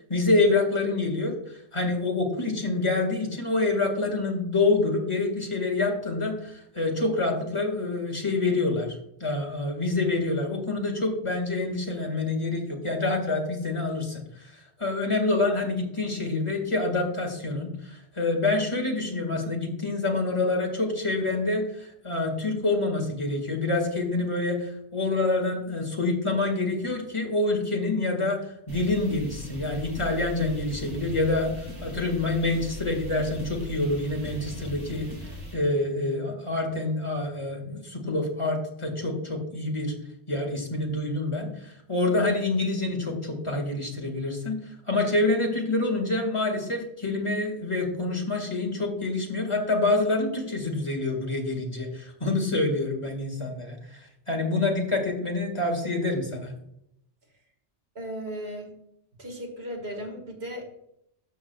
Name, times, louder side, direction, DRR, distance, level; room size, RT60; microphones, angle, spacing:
voice 1, 0.1-39.9 40.3-56.5, left 2 dB, 30° left, 1 dB, 2.0 m, -27 dB
sound 1, 28.7-35.5, left 1 dB, 20° right, 3.2 m, -39 dB
voice 2, 58.0-58.8 59.2-60.6, equal, 90° right, 2 dB, 2.2 m, -36 dB
13.0 x 6.3 x 2.3 m, 0.78 s
omnidirectional pair, 1.1 m